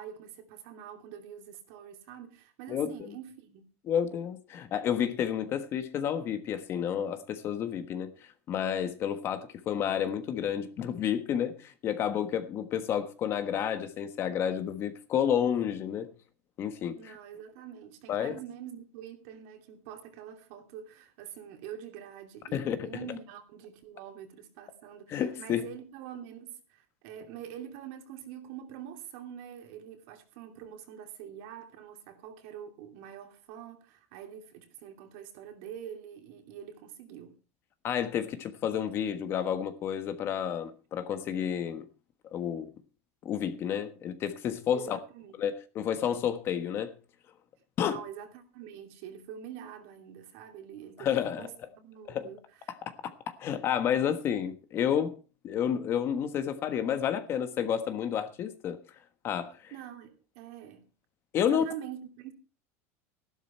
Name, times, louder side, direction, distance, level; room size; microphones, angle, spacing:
voice 1, 0.0-3.7 16.9-37.4 44.7-45.5 47.8-51.1 51.4-52.8 59.7-60.9 61.4-62.3, right 9 dB, 60° right, 2.9 m, -45 dB
voice 2, 2.7-3.1 3.9-16.1 16.6-17.1 18.1-18.4 22.5-22.9 25.1-25.6 37.8-41.9 42.3-42.7 43.2-45.0 45.4-46.9 47.8-48.0 51.0-51.5 52.1-52.3 52.9-55.1 55.4-58.8 59.2-59.7 61.3-61.6, left 9 dB, 30° left, 1.4 m, -30 dB
14.0 x 12.0 x 4.4 m
supercardioid pair, 160°, 8 cm